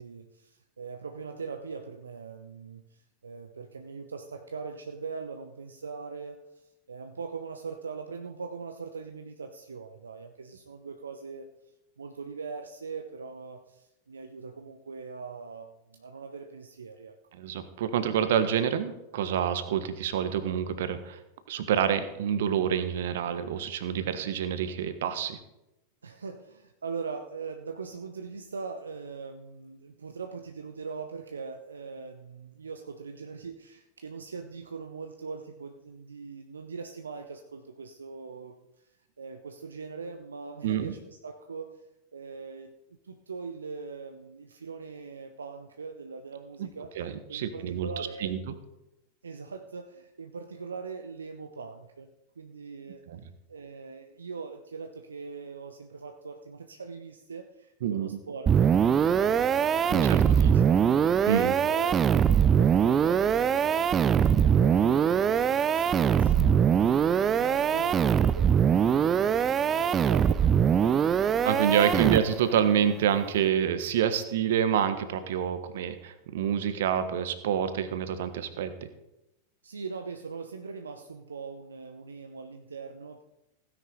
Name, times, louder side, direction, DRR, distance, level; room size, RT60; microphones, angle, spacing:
voice 1, 0.0-11.5 12.0-17.2 26.0-38.9 39.2-41.8 42.1-46.9 47.3-48.4 49.2-52.1 52.4-53.0 53.5-72.2 79.6-83.2, right 5 dB, 70° right, 6 dB, 0.8 m, -41 dB
voice 2, 17.4-21.2 21.5-25.4 40.6-40.9 46.6-46.7 46.9-48.4 53.1-53.2 57.8-58.1 59.9-60.5 61.3-61.5 71.4-78.7, right 9 dB, 55° right, 11 dB, 1.2 m, -27 dB
sound 1, 58.5-72.5, right 8 dB, 25° right, 0.5 m, -22 dB
16.5 x 9.9 x 3.9 m, 0.89 s
figure-of-eight pair, 90°, 0 cm